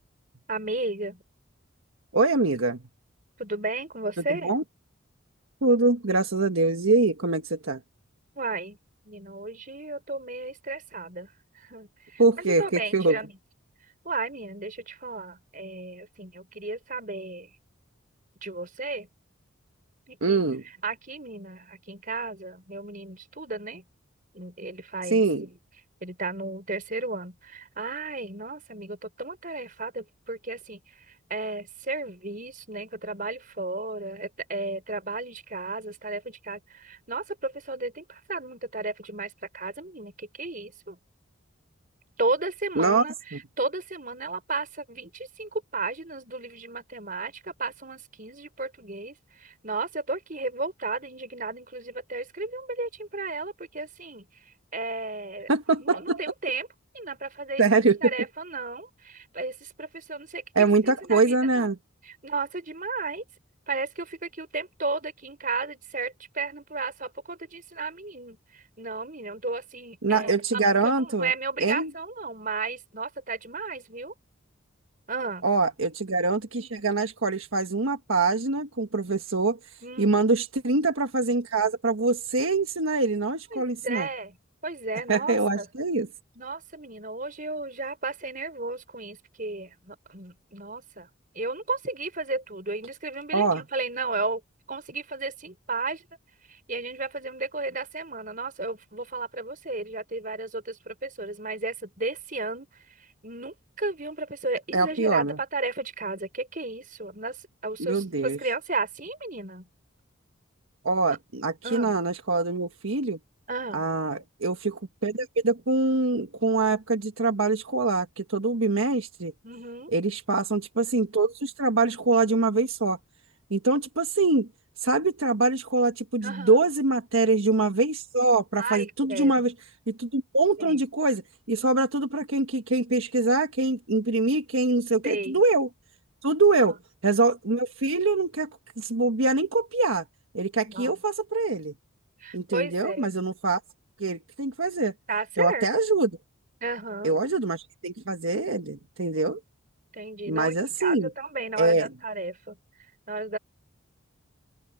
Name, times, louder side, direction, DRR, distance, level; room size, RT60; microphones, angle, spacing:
voice 1, 0.5-1.2 3.4-4.5 8.4-8.8 9.1-11.3 11.5-12.2 12.6-13.3 14.0-17.5 18.4-19.1 20.1-20.4 20.8-23.8 24.3-25.2 26.0-30.8 31.3-41.0 42.2-43.1 43.6-49.1 49.4-54.3 54.7-55.5 55.8-56.7 56.9-57.6 58.0-60.4 60.8-61.7 62.1-63.2 63.7-70.9 71.2-74.1 75.1-75.4 79.8-80.2 83.5-84.4 84.6-85.7 86.4-91.1 91.3-94.4 94.7-96.0 96.5-102.7 103.2-107.4 107.6-109.7 111.6-112.0 113.5-113.9 119.4-119.9 126.2-126.6 128.6-129.5 130.6-130.8 135.0-135.4 136.6-136.7 140.7-140.9 142.2-143.1 145.1-145.7 146.6-147.1 149.9-152.6 153.1-153.4, right 3 dB, 40° right, 5.5 m, -33 dB
voice 2, 2.1-2.8 4.3-4.6 5.6-7.8 12.2-13.1 20.2-20.6 25.1-25.5 42.8-43.0 43.3-43.4 55.5-56.2 57.6-58.1 60.5-61.8 70.0-71.3 71.6-71.9 75.4-79.6 80.0-84.1 85.1-86.1 93.3-93.6 104.7-105.4 107.8-108.4 110.8-113.2 113.7-119.3 119.9-123.0 123.5-124.5 124.8-129.5 129.9-131.2 131.5-135.7 136.2-136.8 137.0-138.5 138.8-140.0 140.3-141.7 142.3-143.6 144.0-144.9 145.4-146.1 147.0-149.4 150.3-151.1 151.6-151.9, right 3 dB, 80° right, 1.4 m, -24 dB
open air
head